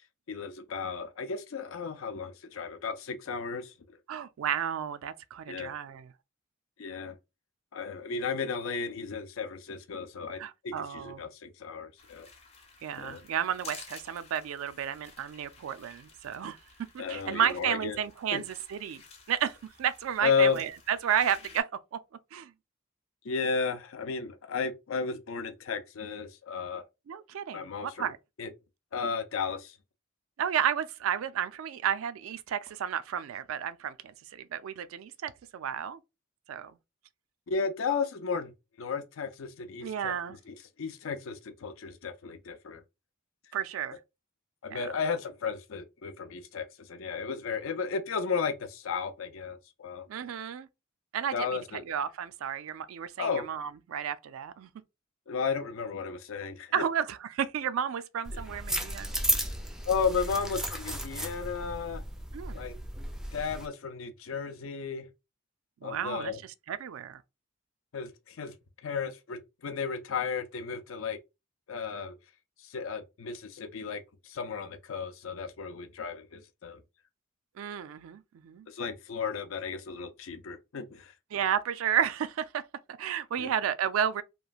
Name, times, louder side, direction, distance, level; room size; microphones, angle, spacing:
voice 1, 0.3-3.7 5.5-5.7 6.8-7.2 7.7-12.3 13.0-13.2 17.0-18.0 18.3-18.4 20.2-20.6 23.2-26.8 27.5-28.1 28.4-28.5 28.9-29.8 37.5-38.5 38.8-40.2 40.5-42.8 44.6-50.1 51.3-51.9 53.2-53.5 55.3-56.8 58.3-58.4 59.9-62.0 62.5-62.7 63.3-65.1 65.8-66.4 67.9-68.5 68.8-71.2 71.7-72.1 72.6-76.8 78.7-81.1 83.4-83.5, left 5 dB, 80° left, 0.5 m, -34 dB
voice 2, 4.1-6.1 10.4-11.2 12.8-16.6 16.9-19.0 19.3-22.0 22.3-22.5 27.1-28.2 30.4-36.0 36.5-36.7 39.8-40.4 43.5-44.0 44.7-44.9 50.1-50.7 51.1-54.7 56.7-59.2 62.3-62.7 65.8-66.3 66.7-67.2 77.6-78.7 81.3-82.6 83.0-84.2, right 9 dB, 90° right, 0.3 m, -32 dB
sound 1, 12.0-21.6, left 4 dB, 30° left, 0.7 m, -53 dB
sound 2, 58.3-63.7, equal, ahead, 0.4 m, -34 dB
3.0 x 2.4 x 2.3 m
head